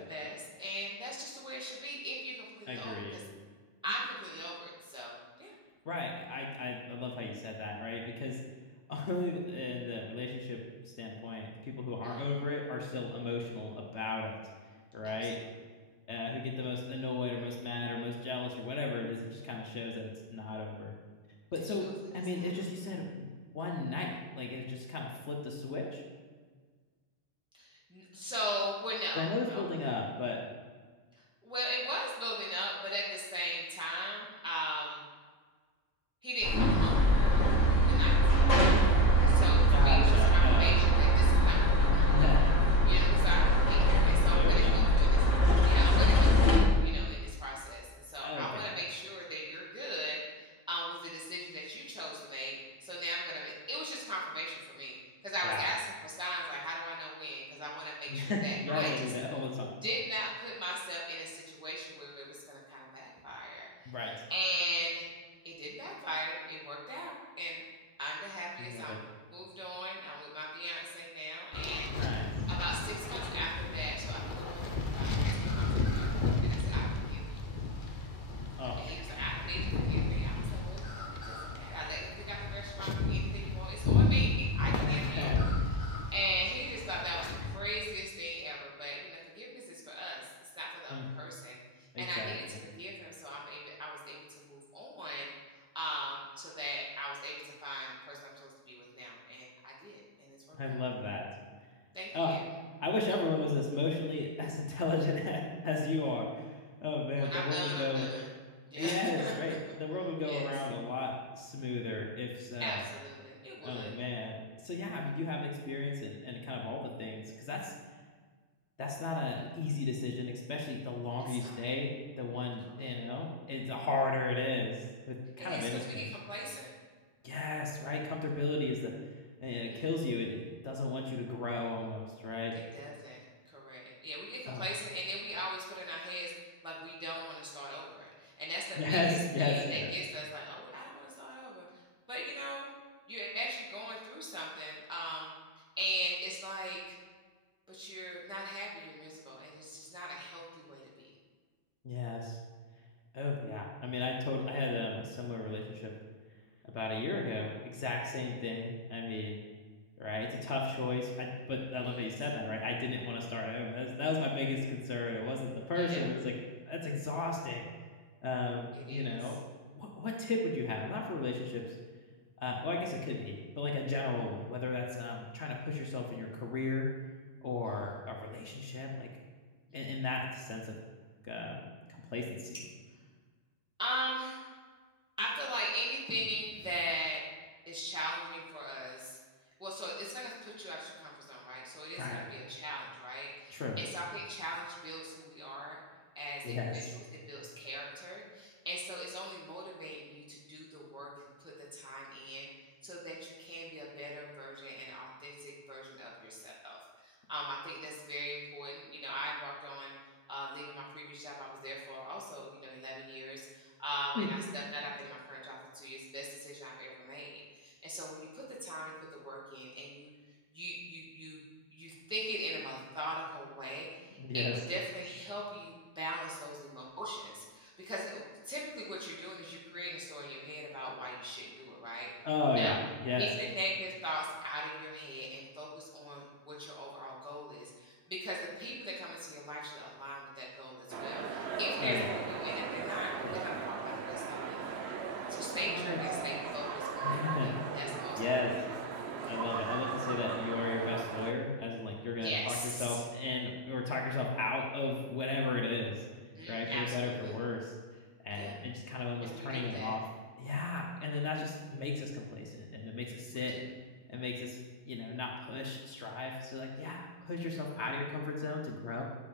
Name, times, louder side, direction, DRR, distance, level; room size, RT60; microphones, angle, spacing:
voice 1, 0.1-3.2 3.8-5.5 12.0-12.3 15.0-15.2 21.7-21.9 22.4-22.6 27.6-29.6 31.2-35.0 36.2-37.0 37.8-38.4 39.3-42.4 42.9-45.2 45.6-55.0 55.2-59.1 59.8-63.9 64.3-65.1 65.4-67.6 68.0-69.0 69.3-71.9 72.5-77.5 78.8-85.3 85.7-95.3 95.7-97.4 97.6-100.8 101.9-102.4 107.2-108.3 108.7-109.6 110.2-110.5 112.6-113.9 121.3-121.6 122.8-123.0 125.4-126.7 129.7-129.9 132.5-142.7 143.1-147.0 147.7-151.1 161.8-162.1 165.8-166.1 168.7-169.2 179.7-180.0 183.8-184.5 185.2-187.2 187.7-189.2 189.6-195.8 196.2-202.5 202.8-209.9 210.3-220.1 220.5-221.4 221.7-232.1 232.5-232.8 233.2-243.1 243.4-244.9 245.3-248.5 252.2-253.0 256.4-257.4 258.3-258.6 259.2-260.0 263.3-263.7, equal, 5° right, -6 dB, 2.0 m, -40 dB
voice 2, 2.7-3.2 5.9-8.4 8.9-14.4 14.9-15.4 16.1-20.9 21.5-21.9 22.1-23.3 23.5-26.0 29.1-30.4 39.7-40.8 42.1-42.4 44.3-44.9 48.2-48.7 55.4-55.7 58.1-59.8 63.9-64.1 68.6-69.0 71.9-72.3 78.6-78.8 84.8-85.4 90.9-91.0 91.9-92.6 100.5-101.3 102.1-102.4 102.8-108.1 108.8-112.8 113.6-114.4 114.6-117.7 118.8-126.1 127.2-128.9 129.4-132.6 134.5-134.6 138.8-139.9 151.8-152.4 153.1-155.9 156.7-159.4 160.0-166.3 166.7-167.7 168.2-169.4 169.7-171.8 172.4-176.9 177.4-179.1 179.7-180.8 181.2-181.6 182.1-182.5 192.0-192.3 193.5-193.8 196.4-197.0 214.1-214.3 224.2-224.5 232.2-233.3 241.8-242.1 243.2-243.3 245.5-246.0 247.0-247.6 248.2-248.6 249.0-256.0 256.5-257.7 258.2-260.0 260.4-263.5 264.1-264.6 264.8-269.0, left 3 dB, 65° left, 1 dB, 1.2 m, -35 dB
sound 1, 36.4-46.6, equal, 85° left, 2.1 m, -23 dB
sound 2, 71.5-87.6, left 3 dB, 45° left, 0.8 m, -33 dB
sound 3, 240.9-251.3, right 6 dB, 65° right, 0.9 m, -38 dB
8.7 x 5.2 x 5.1 m, 1.5 s
omnidirectional pair, 1.3 m